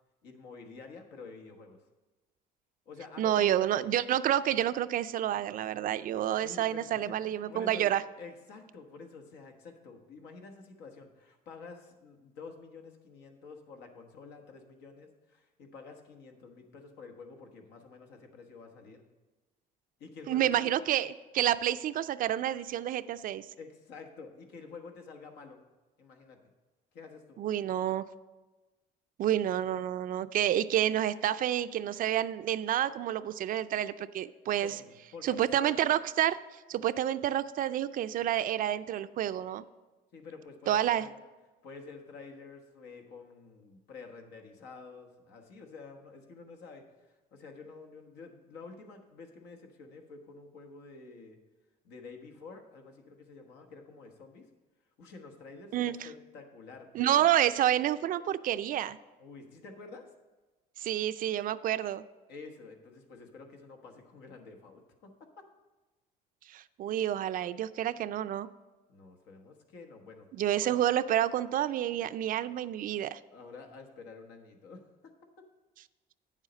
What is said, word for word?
inmobiliaria, pero de videojuegos. O sea, a mí No, se me yo no, yo no creo que, yo no creo que eso lo hagan, la verdad. Yo, a mí esa se vaina me, sale mal y yo me por pongo a eso, llorar. exacto, por eso, o sea, exacto. Imagina esa situación. Pagas dos millones quinientos por la consola, tres millones, y pagas quinientos mil pesos por el juego porque más o menos a ese precio va a salir. Y que el Me juego te... imagino que, que la Play cinco sacará una edición de G T A seis. Exacto, y que el juego te salga malo. Imagínate. ¿Qué haces tú? Uy, no. Uy, no, no, no, no. Que, y que nos estafen y que no se vean en nada como lo pusieron en el trailer, porque, pues, Porque, porque pues, supuestamente Rockstar, supuestamente Rockstar dijo que eso era, era dentro del juego, ¿no? sí, pero pues puede Todas las, ser, puede ser trailers eh, con pre-renderizados, así, o sea, uno- es que uno no sabe. O sea, yo no, yo- yo- la última vez que me decepcioné fue con un juego de, de Day Before, algo así creo que se llamaba, que era como de zombies. Uy, en los trailers era mm, espectacular. no, esa vaina fue una porquería. Uy, ¿sí te acuerdas? Sí, sí, yo me acuerdo. Eso, entonces pues espero que eso no pase con Grand Theft Auto. Uy, ojalá, y Dios quiera que no, ¿no? No, esperemos que no. Bueno, Yo ese juego ahora, lo he esperado con toda mi, vida- mi alma y mi vida. ahora a esperar un añito.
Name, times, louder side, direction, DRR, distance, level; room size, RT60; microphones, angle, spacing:
voice 1, 0.2-1.8 2.8-3.7 6.4-19.0 20.0-20.7 23.6-25.6 26.0-26.4 26.9-27.4 34.6-35.7 40.1-41.2 41.6-51.4 51.8-54.4 55.0-57.2 59.2-60.1 62.3-65.4 68.9-70.3 70.6-70.8 72.4-72.5 72.8-72.9 73.3-75.1, left 4 dB, 85° left, 4 dB, 1.4 m, -49 dB
voice 2, 3.2-8.0 20.3-23.5 27.4-28.1 29.2-34.7 35.2-36.4 36.7-39.6 40.7-41.1 55.7-56.1 56.9-59.0 60.8-62.0 66.5-68.5 70.3-73.2, right 11 dB, 55° right, 14 dB, 0.4 m, -29 dB
9.2 x 7.4 x 5.2 m, 1.2 s
cardioid pair, 110°, 17 cm